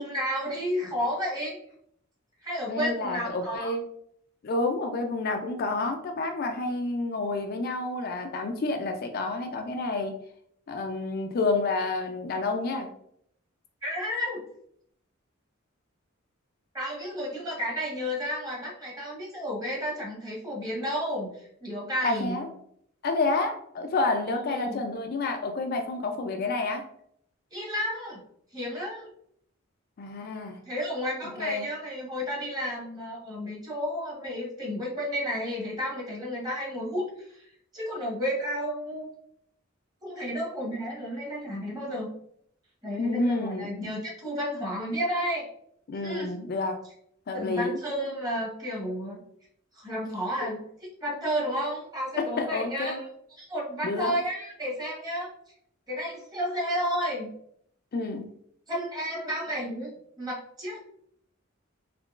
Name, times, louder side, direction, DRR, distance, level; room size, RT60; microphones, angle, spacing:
voice 1, 0.0-1.6 2.4-3.7 13.8-14.4 16.7-21.3 21.6-22.4 24.3-24.8 27.5-28.2 28.5-29.1 30.7-37.5 37.7-39.1 40.0-42.1 42.8-45.5 46.0-46.3 47.3-49.2 49.8-50.6 51.0-53.0 53.4-55.3 55.9-57.3 58.7-60.8, equal, 20° right, -3 dB, 1.2 m, -32 dB
voice 2, 2.7-3.8 4.4-10.1 10.7-12.9 22.0-22.5 23.0-26.8 30.0-30.6 31.4-31.7 43.0-43.7 45.9-46.8 47.3-47.8 52.2-53.0 53.8-54.2 57.9-58.3, left 3 dB, 50° left, 4 dB, 0.4 m, -29 dB
3.6 x 3.1 x 2.3 m, 0.68 s
head